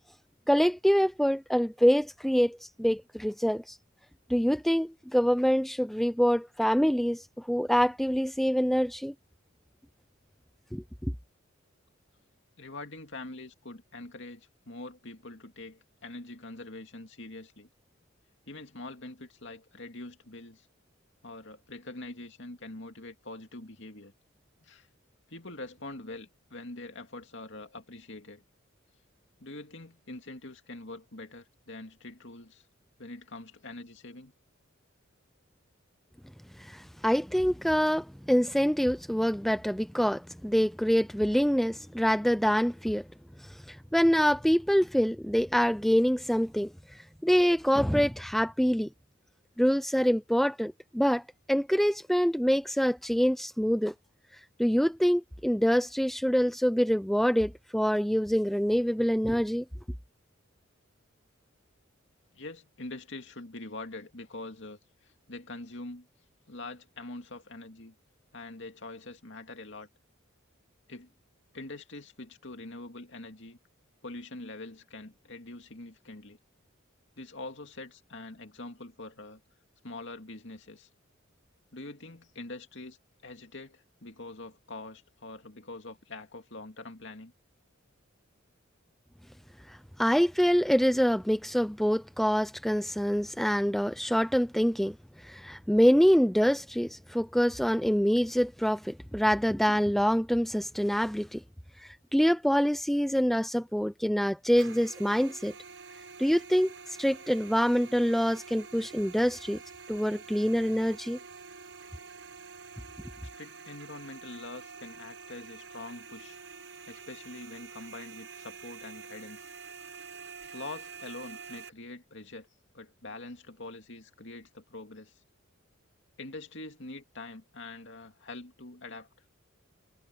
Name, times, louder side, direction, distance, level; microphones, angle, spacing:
voice 1, 0.5-3.8 4.3-9.1 10.7-11.1 36.6-43.1 43.4-48.9 49.6-51.2 51.5-53.9 54.6-59.6 89.7-95.0 95.2-101.4 102.1-105.5 106.2-106.7 107.0-109.6 109.9-111.2, equal, ahead, 0.5 m, -25 dB
voice 2, 12.6-17.7 18.5-20.7 21.2-24.1 24.6-24.9 25.3-28.4 29.4-32.6 33.0-34.3 62.3-66.1 66.5-68.0 68.3-69.9 70.9-71.1 71.5-73.6 74.0-76.4 77.2-79.4 79.8-80.9 81.7-83.0 83.2-87.3 113.2-116.4 116.9-119.4 120.5-122.5 122.7-125.1 126.2-129.1, left 2 dB, 60° left, 2.5 m, -44 dB
sound 1, 104.6-121.7, right 5 dB, 65° right, 7.3 m, -47 dB
head